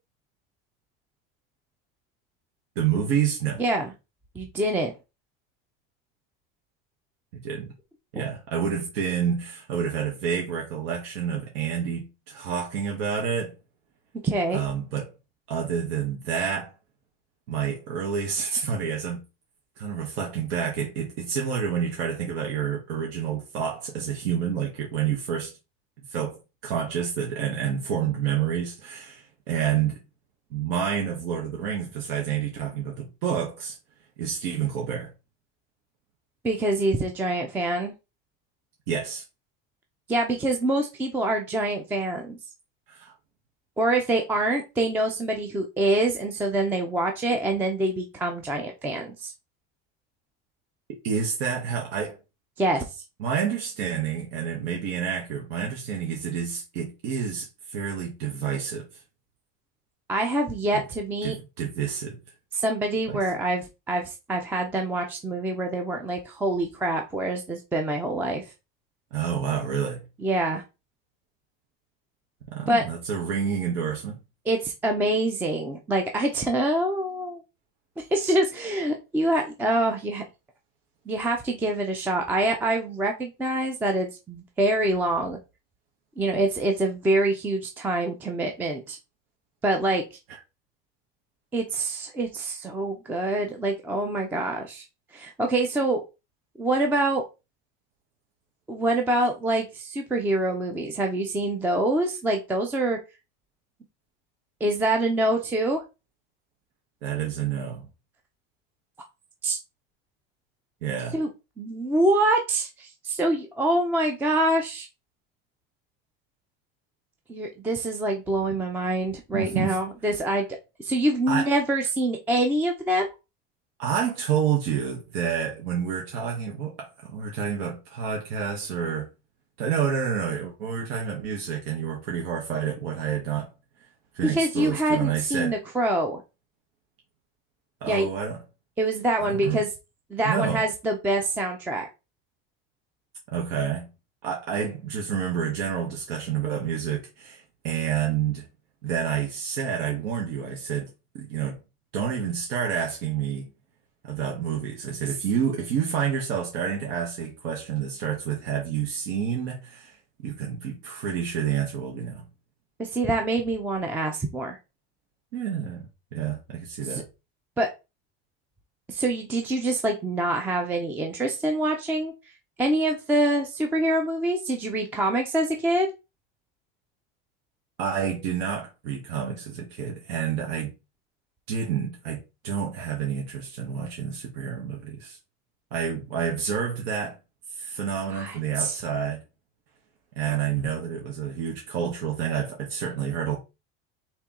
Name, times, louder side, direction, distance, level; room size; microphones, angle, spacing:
voice 1, 2.7-3.6 7.3-7.7 8.1-13.5 14.5-15.1 15.5-16.7 17.5-19.2 19.8-25.6 26.1-30.0 30.5-33.8 34.2-35.1 38.9-39.2 42.9-43.1 51.0-52.2 53.2-58.9 61.2-62.2 63.1-63.2 69.1-70.0 72.5-74.2 107.0-107.8 110.8-111.2 119.3-119.8 121.3-121.5 123.8-129.1 129.6-133.5 134.1-135.6 137.8-138.4 139.2-139.6 140.2-140.7 143.3-143.9 144.2-148.5 148.8-150.9 151.1-151.6 151.9-153.5 154.0-162.3 165.3-167.1 177.8-180.7 181.5-185.2 185.7-187.2 187.5-189.2 190.2-193.4, right 8 dB, 85° right, 1.2 m, -29 dB
voice 2, 3.6-3.9 4.4-4.9 8.1-8.2 14.2-14.6 36.4-37.9 40.1-42.4 43.8-49.3 52.6-52.8 60.1-61.4 62.5-68.5 70.2-70.6 72.7-72.8 74.5-77.4 78.1-80.2 81.1-85.4 86.2-89.0 89.6-90.0 91.5-94.8 95.1-96.0 96.6-97.2 98.7-103.0 104.6-105.8 109.4-109.6 111.1-111.3 111.6-114.9 117.3-120.5 120.8-123.1 134.2-136.2 137.9-138.1 138.8-139.7 140.1-141.9 162.8-164.6 166.9-167.0 167.6-167.7 168.9-172.1 172.6-175.9 188.1-188.8, right 1 dB, 5° right, 0.3 m, -25 dB
4.3 x 3.0 x 3.5 m
cardioid pair, 160°, 30 cm